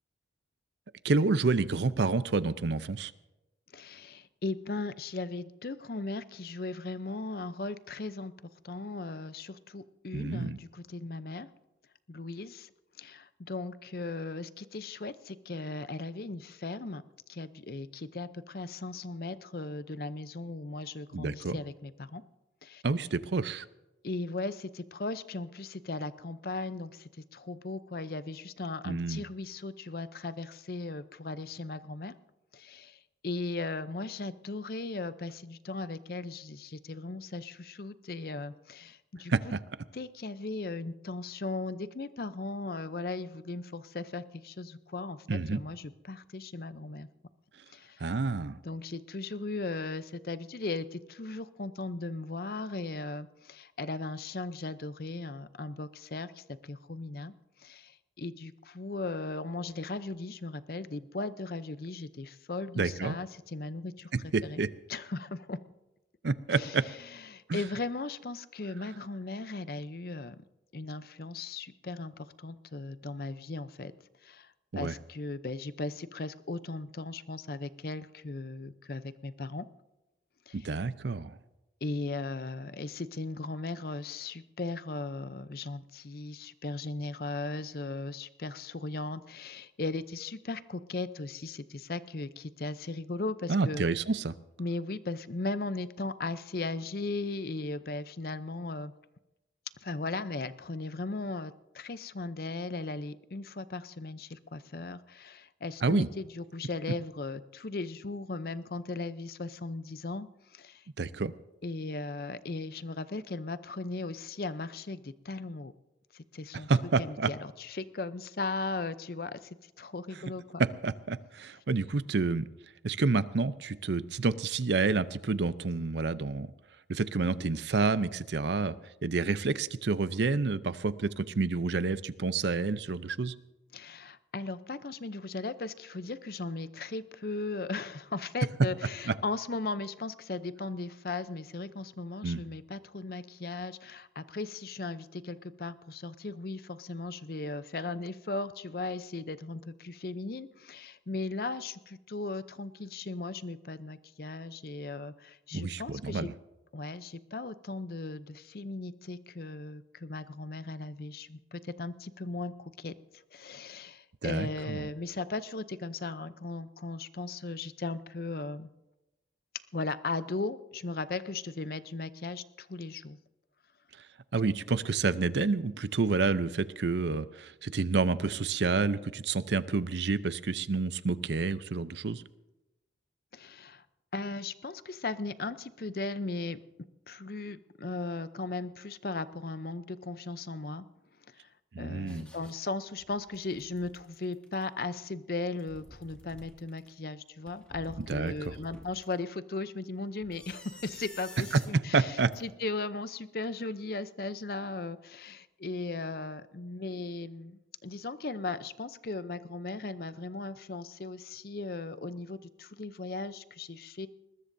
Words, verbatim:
Quel rôle jouaient les grands-parents, toi, dans ton enfance? Et ben, j'avais deux grands-mères qui jouaient vraiment un rôle très important, heu, surtout une Mmh. du côté de ma mère, Louise. Donc heu, ce qui était chouette, c'est qu'elle avait une ferme qui habi et qui était à peu près à cinq cents mètres, heu, de la maison où moi je grandissais D'accord. avec mes parents. Ah oui, c'était proche. Et ouais, c'était proche, puis en plus c'était à la campagne, donc c'était trop beau, quoi. Il y avait juste un un petit Mmh. ruisseau, tu vois, à traverser, heu, pour aller chez ma grand-mère. Et heu, moi j'adorais, heu, passer du temps avec elle. J'ai j'étais vraiment sa chouchoute et heu, du coup, dès qu'il y avait, heu, une tension, dès que mes parents, heu, voilà, ils voulaient me forcer à faire quelque chose ou quoi, en fait, heu, Mmh. moi je partais chez ma grand-mère, quoi. Ah! Donc j'ai toujours eu, heu, cette habitude et elle était toujours contente de me voir et heu, elle avait un chien que j'adorais, un un boxer qui s'appelait Romina. Et du coup, heu, on mangeait des raviolis, je me rappelle, des boîtes de raviolis, j'étais folle de D'accord. ça, c'était ma nourriture préférée. Et vraiment, je pense que ma grand-mère, elle a eu, heu, une influence super importante, heu, dans ma vie, en fait. Parce Ouais. que, beh, j'ai passé presque autant de temps, je pense, avec elle que qu'avec mes parents. D'accord. Et heu et c'était une grand-mère, heu, super, heu, gentille, super généreuse, heu, super souriante et elle était super coquette aussi. C'était ça que qui était assez rigolo parce Ah, que intéressant ça. mais oui, parce que même en étant assez âgée et heu, bah, finalement, heu, enfin voilà, mais elle prenait vraiment, heu, très soin d'elle. Elle allait une fois par semaine chez le coiffeur. Elle se Ah oui, mettait du rouge à lèvres, heu, tous les jours, même quand elle avait soixante-dix ans. d'accord. Et heu et je me rappelle qu'elle m'apprenait aussi à marcher avec des talons hauts. C'était son truc. Elle me dit: «Alors tu fais comme ça», heu, tu vois? C'était trop rigolo, quoi. Ouais, du coup, te est-ce que maintenant tu te t'identifies à elle un petit peu dans ton voilà, dans le fait que maintenant tu es une femme et cetera? Il y a des réflexes qui te reviennent, heu, parfois peut-être quand tu mets du rouge à lèvres, tu penses à elle, ce genre de choses? Alors pas quand je mets du rouge à lèvres parce qu'il faut dire que j'en mets très peu, heu, en fait, heu, en ce moment, mais je pense que ça dépend des phases, mais c'est vrai qu'en ce moment, je Mmh. mets pas trop de maquillage. Après, si je suis invitée quelque part pour sortir, oui, forcément, je vais, heu, faire un effort, tu vois? Essayer d'être un peu plus féminine. Mais là, je suis plutôt, heu, tranquille chez moi, je mets pas de maquillage et heu, je Oui, bon, pense que j'ai normal. ouais, j'ai pas autant de de féminité que que ma grand-mère, elle avait. Je suis peut-être un petit peu moins coquette. D'accord. Heu, mais ça a pas toujours été comme ça, hein. Quand quand je pense, heu, j'étais un peu, heu, voilà, ado, je me rappelle que je devais mettre du maquillage tous les jours. Ah oui, tu penses que ça venait d'elle ou plutôt, voilà, le fait que, heu, c'était une norme un peu sociale, que tu te sentais un peu obligé parce que sinon on se moquait ou ce genre de choses? Heu, je pense que ça venait un petit peu d'elle, mais plus, heu, quand même plus par rapport à un manque de confiance en moi. Heu, Mmh. dans le sens où je pense que j'ai je me trouvais pas assez belle, heu, pour ne pas mettre de maquillage, tu vois? Alors que D'accord. maintenant je vois les photos, je me dis: «Mon Dieu, mais c'est pas possible. J'étais vraiment super jolie à cet âge-là», heu et heu, mais mmh, disons qu'elle m'a je pense que ma grand-mère, elle m'a vraiment influencée aussi, heu, au niveau de tous les voyages que j'ai faits.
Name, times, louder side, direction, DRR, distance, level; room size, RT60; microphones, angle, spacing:
voice 1, 1.0-3.1 10.1-10.6 21.1-21.6 22.8-23.6 28.8-29.2 39.3-39.6 45.3-45.6 48.0-48.6 62.8-63.2 64.1-64.7 66.2-66.9 67.5-67.6 74.7-74.9 80.5-81.3 93.5-94.3 105.8-106.1 111.0-111.3 116.7-117.3 120.6-122.5 122.8-126.5 126.9-128.7 129.0-133.4 139.1-139.2 142.2-142.4 155.5-156.3 164.2-164.9 174.3-182.2 191.7-192.2 198.1-198.5 201.7-202.3, right 4 dB, 75° right, 15 dB, 0.6 m, -29 dB
voice 2, 3.7-8.3 8.6-11.5 12.1-12.7 13.0-17.0 17.3-22.2 22.6-22.8 24.0-32.1 32.5-39.6 39.9-47.1 47.7-48.0 48.6-57.3 57.6-64.6 64.9-65.6 66.5-70.4 70.7-73.9 74.2-79.7 80.5-80.6 81.8-93.8 94.6-98.9 99.8-110.8 111.6-115.7 116.1-116.7 117.0-119.5 119.8-120.6 133.7-156.3 156.7-162.9 163.3-168.7 169.7-173.2 183.3-183.8 184.1-186.6 187.1-190.9 191.8-214.1, left 3 dB, 55° left, 14 dB, 0.6 m, -37 dB
sound 1, 192.1-192.5 193.0-194.6 195.4-196.9 197.5-199.1 200.2-201.7 202.3-202.4, left 1 dB, 5° left, 2.1 m, -50 dB
21.0 x 20.0 x 2.7 m, 0.99 s
head